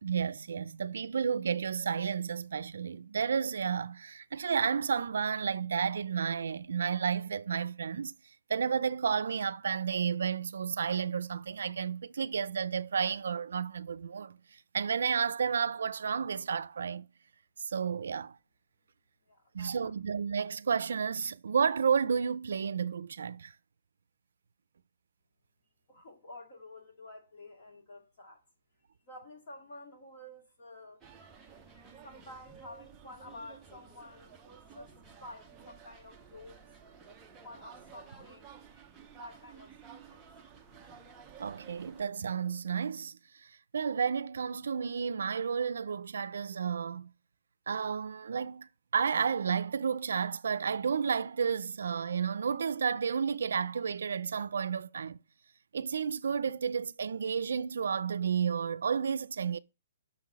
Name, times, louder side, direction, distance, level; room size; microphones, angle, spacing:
voice 1, 0.0-8.1 8.5-14.4 14.7-17.0 17.6-18.4 19.5-23.5 41.4-43.2 43.7-47.1 47.7-55.2 55.7-59.6, right 6 dB, 70° right, 0.4 m, -31 dB
voice 2, 19.3-19.9 25.9-28.4 29.0-31.0 32.0-34.9 35.2-36.6 36.9-38.6 39.1-39.7 40.1-40.3, left 1 dB, 35° left, 1.9 m, -50 dB
sound 1, 31.0-42.1, right 7 dB, 10° right, 0.6 m, -53 dB
6.3 x 5.8 x 4.7 m
hypercardioid pair, 180°, 0 cm